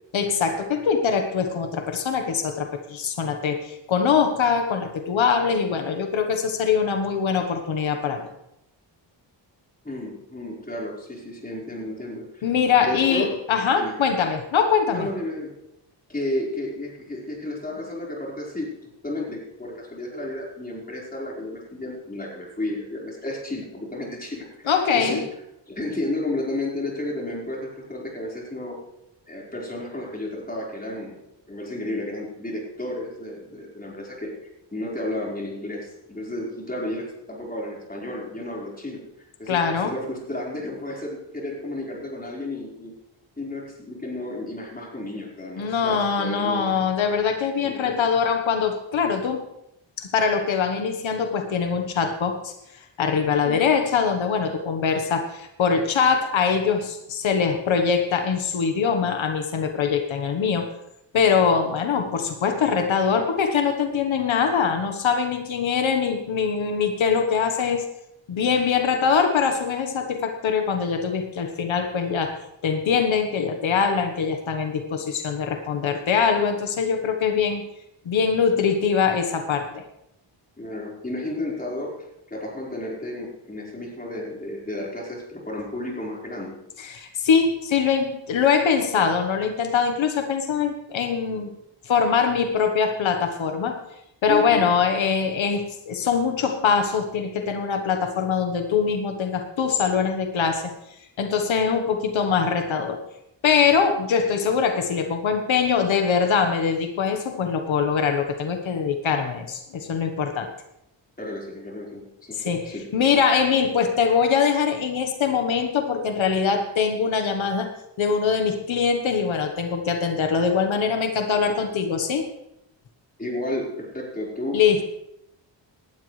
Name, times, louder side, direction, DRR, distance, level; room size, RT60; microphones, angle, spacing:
voice 1, 0.1-8.3 12.4-15.1 24.7-25.2 39.5-39.9 45.6-49.5 50.0-60.7 61.1-67.8 68.3-77.7 78.0-79.8 86.8-91.5 91.8-93.8 94.2-100.7 101.2-103.0 103.4-110.5 112.3-112.7 112.9-122.3 124.5-124.8, left 6 dB, 90° left, 5 dB, 1.4 m, -23 dB
voice 2, 9.8-12.5 12.8-13.4 13.7-14.0 14.9-15.5 16.1-25.2 25.7-28.8 29.3-31.2 31.5-42.9 43.4-46.8 47.6-48.0 53.4-53.7 80.6-86.5 94.3-94.7 111.2-112.9 123.2-124.6, left 1 dB, 20° left, -3 dB, 4.7 m, -32 dB
18.5 x 12.0 x 3.3 m, 0.85 s
wide cardioid pair, 125°, 45 cm